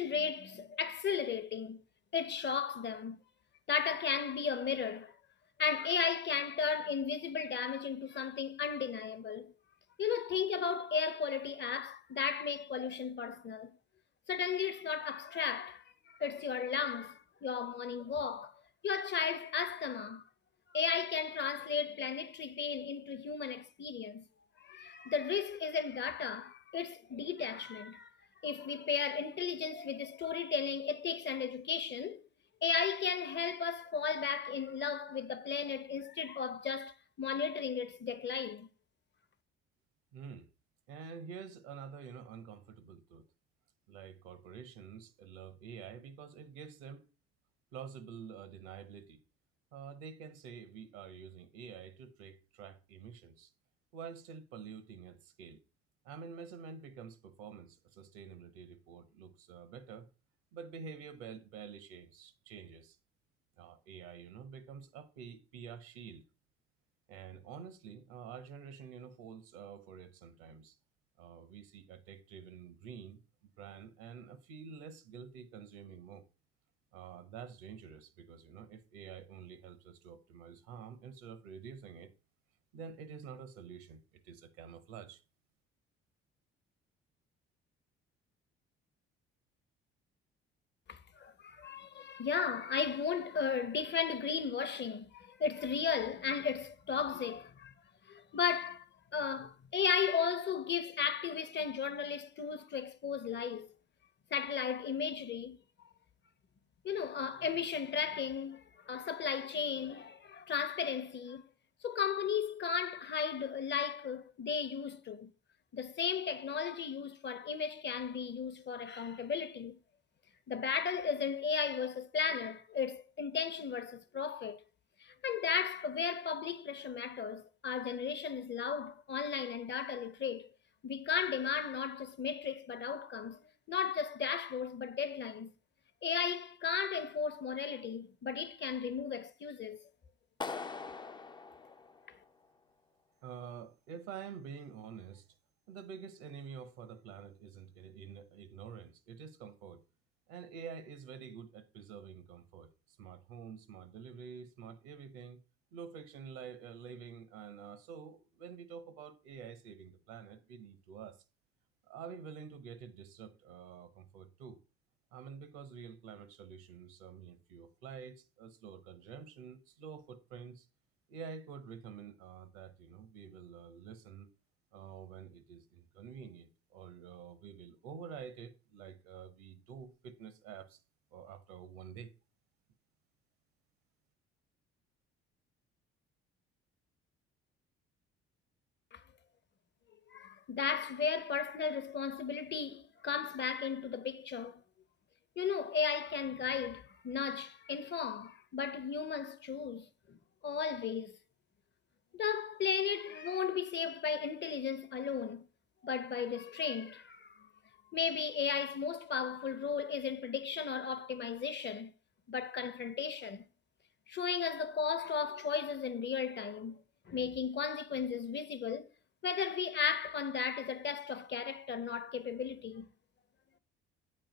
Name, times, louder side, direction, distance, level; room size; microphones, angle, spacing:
voice 1, 0.0-1.8 2.1-3.2 3.7-5.1 5.6-9.5 10.0-13.7 14.3-20.2 20.7-24.2 24.6-28.1 28.4-32.2 32.6-38.7 90.9-97.7 98.1-103.7 104.3-105.6 106.8-108.6 108.9-111.4 111.8-115.3 115.7-119.8 120.5-124.6 125.0-130.5 130.8-135.5 136.0-139.8 188.9-189.0 190.1-194.6 195.4-200.2 200.4-201.2 202.1-205.5 205.8-207.4 207.9-211.9 212.3-213.4 214.1-216.8 217.1-218.8 219.2-222.9, left 7 dB, 40° left, 0.7 m, -35 dB
voice 2, 40.1-40.5 40.9-43.2 43.9-47.1 47.7-49.2 49.7-53.5 53.9-55.6 56.0-60.1 60.5-63.0 63.6-66.2 67.1-70.8 71.2-76.2 76.9-82.1 82.7-85.2 143.2-145.3 145.7-149.8 150.3-155.4 155.7-161.2 161.9-164.6 165.1-170.7 171.1-174.3 174.7-180.8 181.1-182.1, right 7 dB, 80° right, 1.0 m, -48 dB
Clapping, 140.4-142.5, left 4 dB, 15° left, 0.4 m, -43 dB
8.8 x 3.3 x 5.1 m
hypercardioid pair, 55°, 29 cm